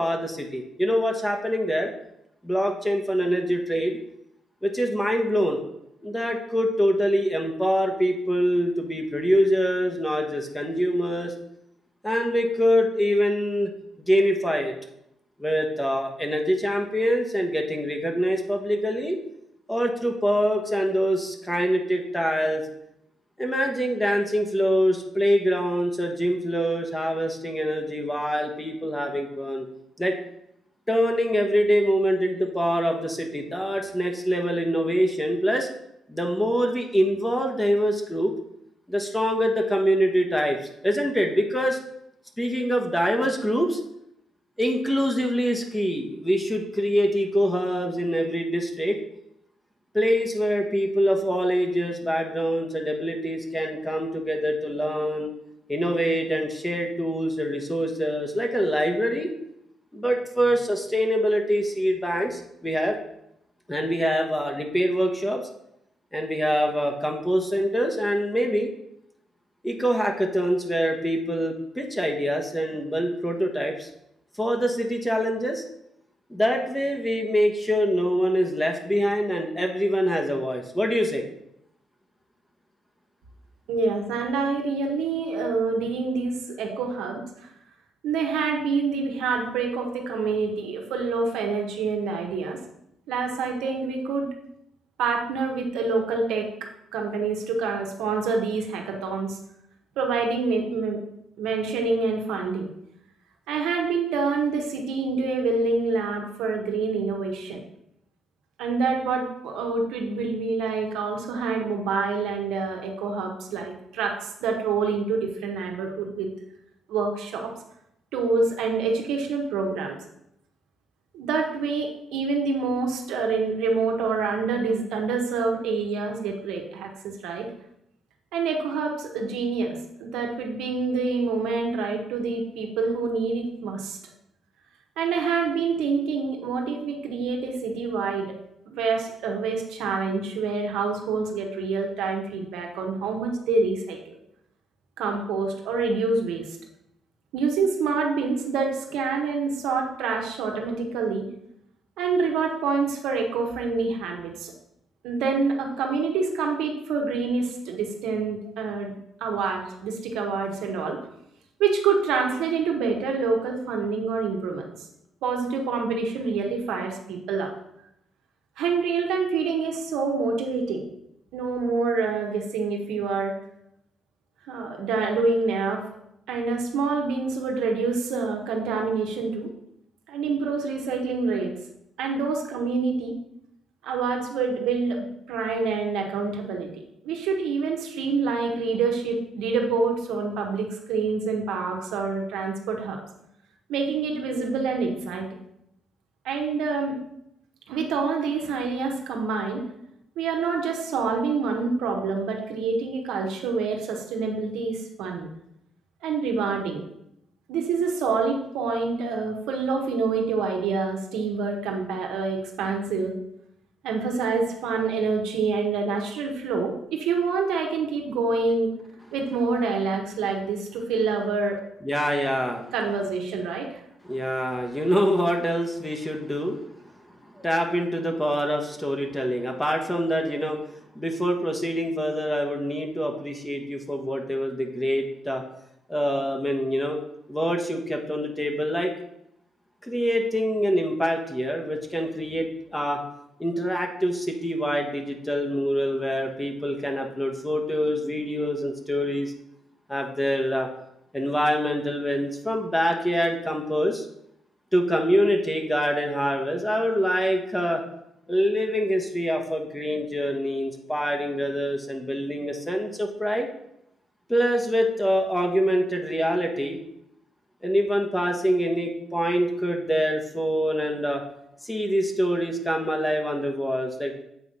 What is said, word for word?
uh, the city. You know what's happening there? Blockchain for energy trade, which is mind blown. That could totally empower people to be producers, not just consumers, and we could even gamify it with uh, energy champions and getting recognized publicly or through perks and those kinetic tiles. Imagine dancing floors, playgrounds, or gym floors harvesting energy while people having fun. Like turning everyday movement into power of the city. That's next level innovation. Plus, the more we involve diverse group, the stronger the community types, isn't it? Because speaking of diverse groups, inclusively is key. We should create eco hubs in every district, place where people of all ages, backgrounds, and abilities can come together to learn, innovate, and share tools and resources like a library. But for sustainability seed banks, we have and we have uh, repair workshops, and we have uh, compost centers, and maybe eco hackathons where people pitch ideas and build prototypes for the city challenges. That way, we make sure no one is left behind and everyone has a voice. What do you say? Yes, and I really uh, digging these eco hubs. They had been the heartbreak of the community, full of energy and ideas. Plus, I think we could partner with the local tech companies to kind of sponsor these hackathons, providing men- men- mentioning and funding. I had been turned the city into a willing lab for green innovation. And that what uh, what it will be like also had mobile and uh, eco hubs like trucks that roll into different neighborhood with workshops, tools and educational programs. That way even the most uh, re- remote or under underserved areas get great access, right? And eco hubs genius that would bring the moment right to the people who need it most. And I had been thinking, what if we create a city-wide waste, uh, waste challenge where households get real-time feedback on how much they recycle, compost, or reduce waste? Using smart bins that scan and sort trash automatically and reward points for eco-friendly habits. Then uh, communities compete for greenest distant uh, awards, district awards and all, which could translate into better local funding or improvements. Positive competition really fires people up. And real-time feeding is so motivating. No more uh, guessing if you are uh, da- doing enough. And uh, small bins would reduce uh, contamination too and improves recycling rates. And those community awards would build pride and accountability. We should even streamline leadership leaderboards on public screens in parks or transport hubs, making it visible and exciting. And um, with all these ideas combined, we are not just solving one problem but creating a culture where sustainability is fun and rewarding. This is a solid point, uh, full of innovative ideas, teamwork, compa- uh, expansive, emphasize fun, energy, and a natural flow. If you want, I can keep going with more dialogues like this to fill our Yeah, yeah, conversation, right? yeah. You know what else we should do? Tap into the power of storytelling. Apart from that, you know, before proceeding further, I would need to appreciate you for whatever the great, uh, uh, I mean, you know, words you kept on the table, like creating an impact here, which can create a interactive city-wide digital mural where people can upload photos, videos, and stories, have their uh, environmental wins from backyard compost to community garden harvest. I would like a living history of a green journey, inspiring others and building a sense of pride. Plus, with uh, augmented reality, anyone passing any point could their phone and uh, see these stories come alive on the walls. Like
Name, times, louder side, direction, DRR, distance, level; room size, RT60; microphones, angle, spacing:
voice 1, 0.0-1.9 2.4-4.0 4.6-5.6 6.0-11.3 12.0-13.7 14.1-14.7 15.4-19.2 19.7-22.6 23.4-29.6 30.0-30.2 30.9-35.7 36.1-38.3 38.9-40.6 40.8-41.8 42.4-43.8 44.6-49.0 49.9-55.3 55.7-59.3 59.9-63.0 63.7-65.4 66.1-68.7 69.6-73.9 74.4-75.6 76.3-81.3 221.8-222.7 224.1-226.6 227.4-230.6 230.9-235.4 235.9-237.0 237.3-238.9 239.8-243.0 243.4-249.3 249.9-250.7 251.1-254.0 254.7-257.8 258.3-263.5 264.3-266.8 267.6-271.2 271.6-274.1, equal, 10° left, 3 dB, 1.1 m, -25 dB
voice 2, 83.7-87.5 88.0-92.6 93.1-94.3 95.0-96.5 96.9-99.4 100.0-101.0 101.4-102.7 103.5-107.6 108.6-116.3 116.9-117.5 118.1-120.0 121.1-127.5 128.3-134.0 135.0-138.3 138.7-144.2 145.0-146.6 147.3-151.3 152.0-154.5 155.0-158.9 159.2-161.0 161.6-164.7 165.2-167.5 168.6-170.8 171.3-173.3 174.5-175.8 176.3-179.5 180.1-181.6 182.0-183.2 183.8-186.7 187.0-193.0 193.7-195.4 196.2-197.0 197.7-199.6 200.2-205.3 206.0-206.8 207.5-213.1 213.8-218.7 219.1-221.6 222.7-223.7, right 4 dB, 90° right, 2 dB, 1.3 m, -26 dB
7.9 x 3.7 x 5.5 m, 0.78 s
cardioid pair, 90°, 0 cm